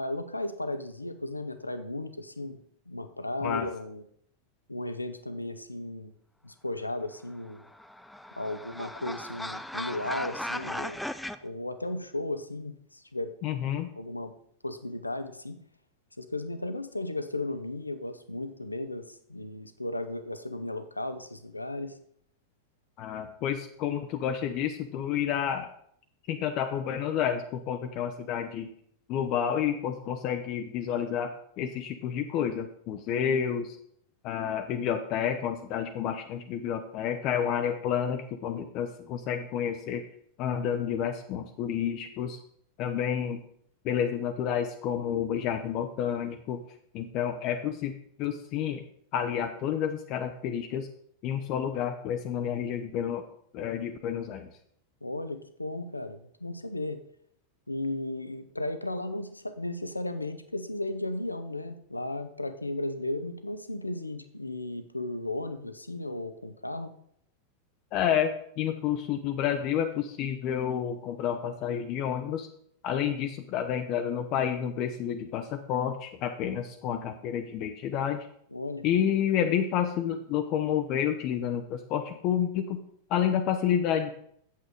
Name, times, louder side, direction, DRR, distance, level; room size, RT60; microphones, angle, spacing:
voice 1, 0.0-2.6 2.9-4.0 4.7-6.1 6.4-7.6 8.4-11.0 11.4-13.3 13.9-14.3 14.6-15.6 16.2-22.0 55.0-57.0 57.7-66.9 78.5-78.9, left 2 dB, 85° left, 10 dB, 0.8 m, -35 dB
sound 1, 7.5-11.4, left 1 dB, 5° left, 0.5 m, -37 dB
voice 2, 13.4-13.9 23.0-25.7 26.3-28.7 29.1-33.8 34.2-40.0 40.4-42.4 42.8-43.4 43.8-46.6 46.9-47.9 48.2-48.8 49.1-50.9 51.2-53.2 53.5-54.5 67.9-72.5 72.8-78.3 78.8-82.8 83.1-84.1, left 9 dB, 40° left, 6 dB, 0.7 m, -30 dB
8.5 x 7.6 x 5.1 m, 0.67 s
figure-of-eight pair, 90°, 0 cm